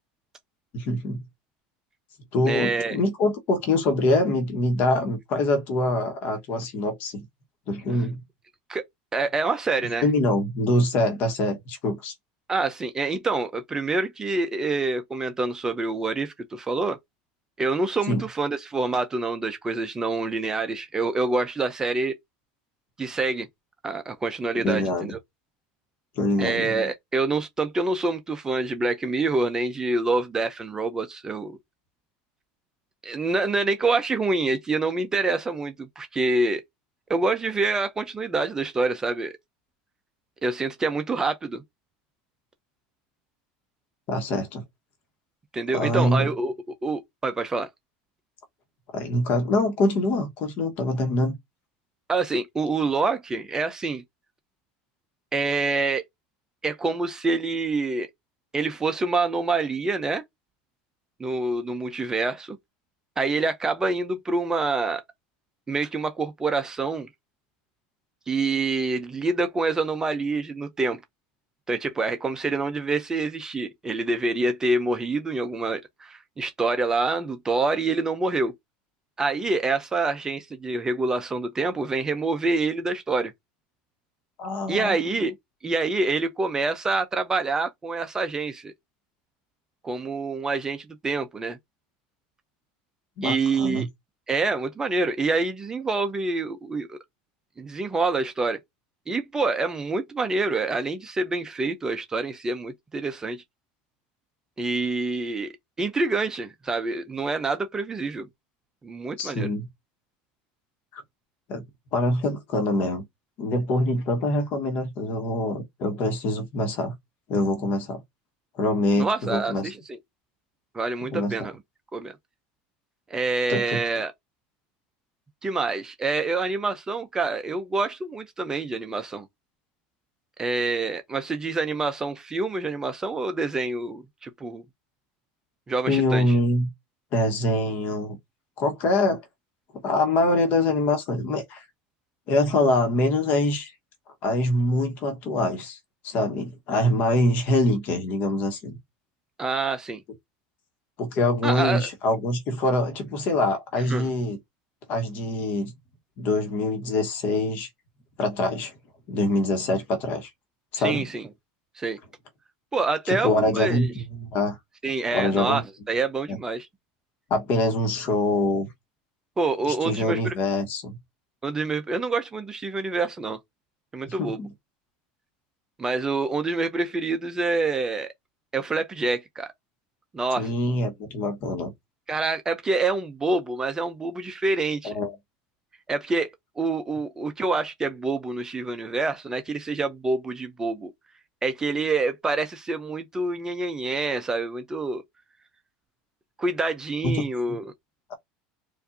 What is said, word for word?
Tu, tu É, me conta um pouquinho sobre ela, me, me dá, faz a tua, a tua sinopse do filme. c- é, é uma série, Do né? filme não, do, sé- da série, desculpa. Ah, sim. É, então, primeiro que, é, comentando sobre o What If que tu falou, eu não sou muito Sim. fã desse formato, não, das coisas não lineares. Eu, eu gosto da série que segue a, a Tô continualidade, ligado, entendeu? tô ligado. É, eu não, tanto que eu não sou muito fã de Black Mirror, nem de Love, Death and Robots. Eu, não, não é nem que eu ache ruim, é que não me interessa muito, porque eu gosto de ver a continuidade da história, sabe? Eu sinto que é muito rápido, Tá certo. entendeu? Então, aí o. Ahn, o, o- aí pode falar. aí no caso. Não, continua, continua, tava terminando. Assim, o, o Loki é assim, é, é como se ele ele fosse uma anomalia, né, no, no multiverso. Aí ele acaba indo para uma meio que uma corporação que lida com as anomalias no tempo. Então, tipo, é como se ele não devesse existir. Ele deveria ter morrido em alguma história lá do Thor e ele não morreu. Aí, essa agência de regulação do tempo vem remover ele da história. E Ah, aí, e aí ele começa a trabalhar com essa agência como um agente do tempo, né? bacana. E é muito maneiro. E aí desenvolve, o- desenrola a história. E, pô, é muito maneiro. É, além de ser bem feito, a história em si é muito interessante. E intrigante, sabe? Não é nada previsível. Muito maneiro. Sim, é, parece ser bacana mesmo. Depois de tantas recomendações, eu vou, eu preciso começar. Eu vou começar. Prometo que vou Nossa, começar. assiste sim. Vale Vou muito a começar. pena. Recomendo. Tanto, É... Que mais? É, eu, animação, cara, eu gosto muito também de animação. É, mas você diz animação, filmes de animação ou desenho, tipo, Jovens Titãs? filme, desenho, qualquer, a maioria das animações. Me- Eu ia falar, menos as, as muito atuais, sabe? As mais relíquias, digamos assim. Ah, sim. Porque Ah, ah, alguns, alguns que foram, tipo, sei lá, as de, as de dois mil e dezesseis pra trás, dois mil e dezessete pra trás, sim, sabe? sim. Sei. Pô, até Tipo, Hora de algumas. Aventura, Sim, é, Hora de nossa, isso daí é bom Aventura, demais. Apenas um Show, Pô, o- um dos Steven meus. pre- Universo. Um dos meus... Eu não gosto muito do Steven Universo, não. É muito bobo. Mas o- um dos meus preferidos é. É o Flapjack, cara. Nossa. Sim, é muito bacana. Caraca, é porque é um bobo, mas é um bobo diferente. É, É porque o, o, o que eu acho que é bobo no Steven Universo não é que ele seja bobo de bobo. É que ele é- parece ser muito nhenhenhé, sabe? Muito muito, cuidadinho.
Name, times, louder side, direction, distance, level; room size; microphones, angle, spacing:
voice 1, 0.7-1.2 2.3-7.3 7.7-8.2 10.0-12.1 18.1-18.2 24.5-25.1 26.2-26.7 44.1-44.6 45.7-46.3 48.9-51.4 84.4-85.0 93.2-93.9 109.2-109.7 110.9-111.0 111.5-111.6 111.9-113.0 113.4-116.9 117.3-118.0 118.6-119.7 121.1-121.4 123.5-123.8 135.9-136.7 137.1-138.2 138.6-139.2 139.8-141.6 142.3-143.7 144.2-145.8 146.0-148.8 151.0-154.4 154.9-155.7 156.2-157.7 158.2-158.7 159.1-160.3 160.7-161.1 163.1-164.5 165.1-165.6 166.3-166.4 167.3-168.7 169.7-171.0 174.1-174.5 180.4-181.7 184.8-185.1 197.0-197.3, left 2 dB, 45° left, 1.3 m, -24 dB
voice 2, 2.5-3.0 8.7-8.8 9.1-10.1 12.5-17.0 17.6-22.2 23.0-23.5 23.8-25.2 26.4-31.6 33.0-36.6 37.1-39.3 40.4-41.6 45.5-46.5 46.8-47.7 52.1-54.0 55.3-56.0 56.6-58.1 58.5-60.2 61.2-62.6 63.2-65.0 65.7-67.1 68.3-71.0 71.7-78.5 79.2-83.3 84.7-85.3 85.6-88.7 89.8-91.6 93.2-93.9 94.3-97.0 97.6-98.6 99.1-103.4 104.6-108.3 108.8-109.5 119.0-119.8 120.7-121.5 121.9-122.2 123.1-124.1 125.4-129.3 130.4-134.6 135.7-136.3 149.4-150.0 151.4-151.9 153.9-154.1 160.8-161.3 161.8-162.0 162.7-163.9 164.8-166.7 169.4-170.3 171.4-173.4 173.9-174.4 175.8-178.1 178.5-179.5 180.1-180.5 182.1-185.0 185.9-186.3 186.6-190.9 191.4-195.0 196.4-197.7, right 3 dB, 15° right, 0.5 m, -26 dB
4.5 x 2.6 x 2.6 m
supercardioid pair, 135°, 4 cm